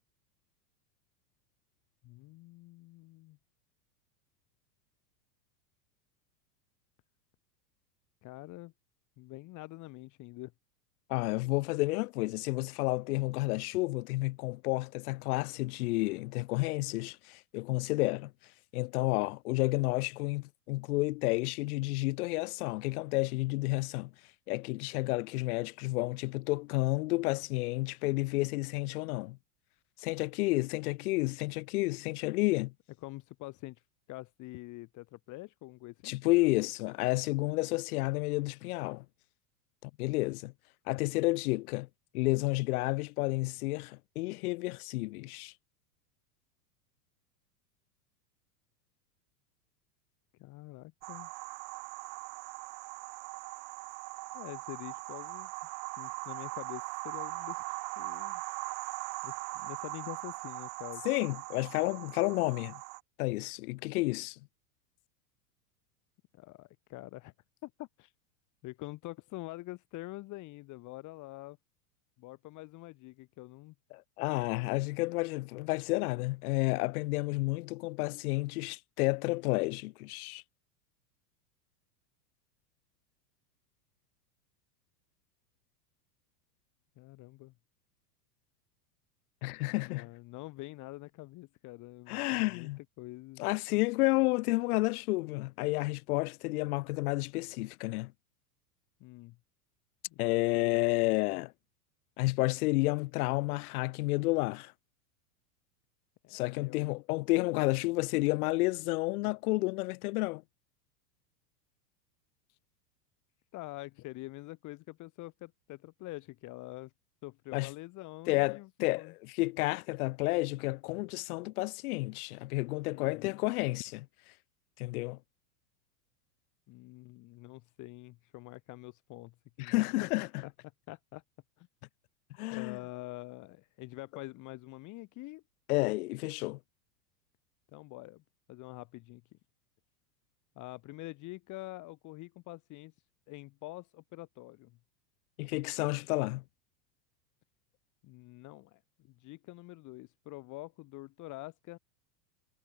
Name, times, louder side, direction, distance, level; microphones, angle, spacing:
voice 1, 2.0-3.4 8.2-8.7 9.2-10.5 33.0-33.8 34.1-36.2 50.4-51.3 54.3-55.5 56.0-58.4 59.2-61.1 66.3-67.3 67.6-68.1 68.6-71.6 72.2-73.7 87.0-87.5 89.7-93.5 99.0-99.4 100.1-101.2 106.2-106.9 113.5-116.9 117.2-118.7 118.9-119.1 122.9-123.4 126.7-129.7 130.0-130.5 130.9-131.2 131.6-131.7 132.5-135.4 137.7-138.2 138.5-139.4 140.5-142.9 143.3-144.8 148.0-151.8, left 20 dB, 40° left, 1.7 m, -46 dB
voice 2, 11.1-18.3 18.7-24.1 24.5-29.4 30.0-32.7 36.0-39.1 39.8-40.5 40.9-41.9 42.1-45.5 61.0-62.8 63.2-64.4 73.9-80.4 89.4-90.1 92.1-92.8 93.4-98.1 100.2-101.5 102.2-104.7 106.3-110.4 117.5-117.7 118.3-124.1 124.8-125.2 129.6-130.3 132.4-132.8 135.7-136.6 145.4-146.4, left 22 dB, 65° left, 0.5 m, -31 dB
sound 1, 51.0-63.0, right 40 dB or more, 25° right, 0.3 m, -41 dB
supercardioid pair, 130°, 49 cm